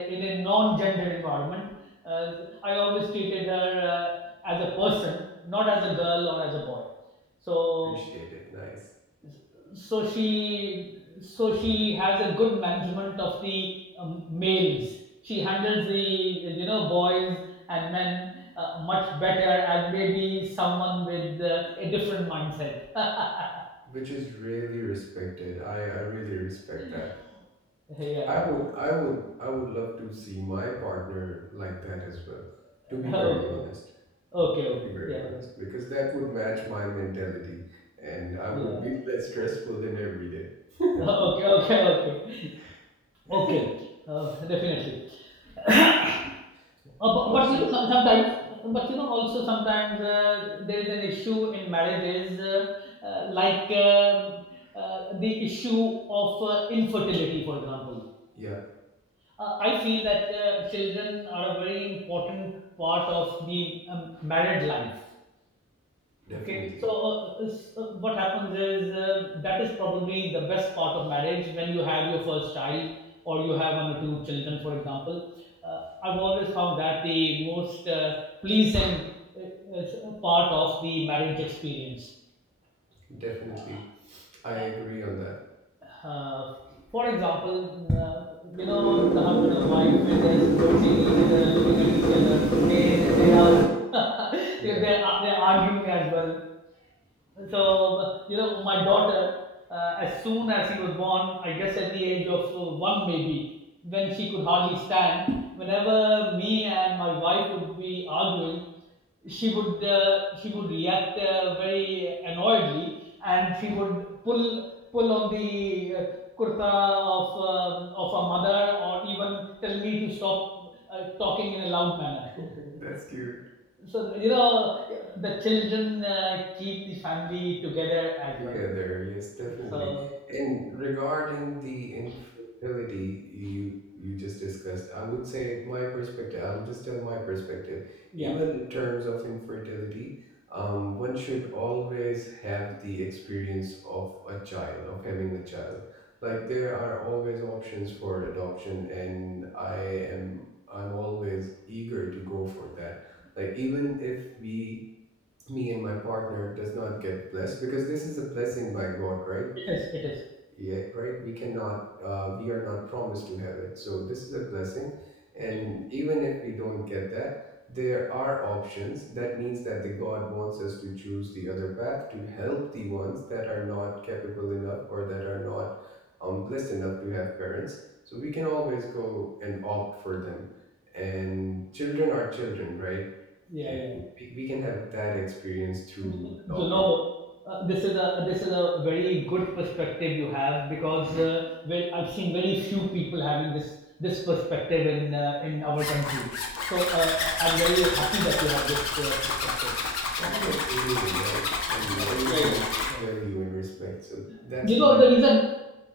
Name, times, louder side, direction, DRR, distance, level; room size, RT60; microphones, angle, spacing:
voice 1, 0.0-1.7 2.0-4.1 4.4-6.8 7.5-8.0 9.2-13.7 13.9-14.9 15.2-17.4 17.7-23.5 26.7-27.0 27.9-28.6 33.0-33.6 34.3-34.8 35.1-35.4 38.5-38.9 41.0-42.5 43.3-43.6 44.1-45.3 45.6-46.3 47.0-48.3 48.6-54.4 54.7-58.0 59.4-62.5 62.8-64.9 66.3-66.6 66.8-72.9 73.3-75.2 75.6-78.1 78.4-79.0 79.3-82.1 83.5-83.6 85.8-86.5 86.9-93.6 93.9-96.4 97.4-99.3 99.7-103.4 103.8-105.3 105.6-108.6 109.2-112.9 113.2-114.6 114.9-116.0 116.4-122.2 123.8-128.6 129.7-130.1 138.1-138.3 159.7-160.2 183.5-183.9 186.0-187.0 187.4-193.7 194.0-199.3 199.6-199.7 200.2-200.4 201.8-202.6 202.9-203.0 204.6-205.6, equal, 5° right, -8 dB, 0.3 m, -26 dB
voice 2, 7.8-8.8 23.9-27.2 28.3-32.4 32.9-33.7 34.7-37.6 38.0-40.5 40.8-41.1 42.5-42.8 43.3-43.7 44.2-44.4 47.2-47.6 58.3-58.6 66.3-66.8 83.1-83.8 84.1-85.4 94.6-94.8 122.3-123.4 128.4-132.3 132.6-140.1 140.5-150.4 150.7-154.8 155.5-159.5 160.6-164.9 165.3-167.3 167.7-177.7 178.1-180.4 180.9-183.1 183.6-186.9 200.2-202.6 203.0-205.0, right 1 dB, 35° right, -4 dB, 0.7 m, -33 dB
sound 1, 88.6-93.6, right 2 dB, 40° left, 1.0 m, -21 dB
Zipper (clothing), 195.8-202.9, left 4 dB, 75° left, 0.4 m, -29 dB
2.3 x 2.2 x 3.3 m, 0.94 s
head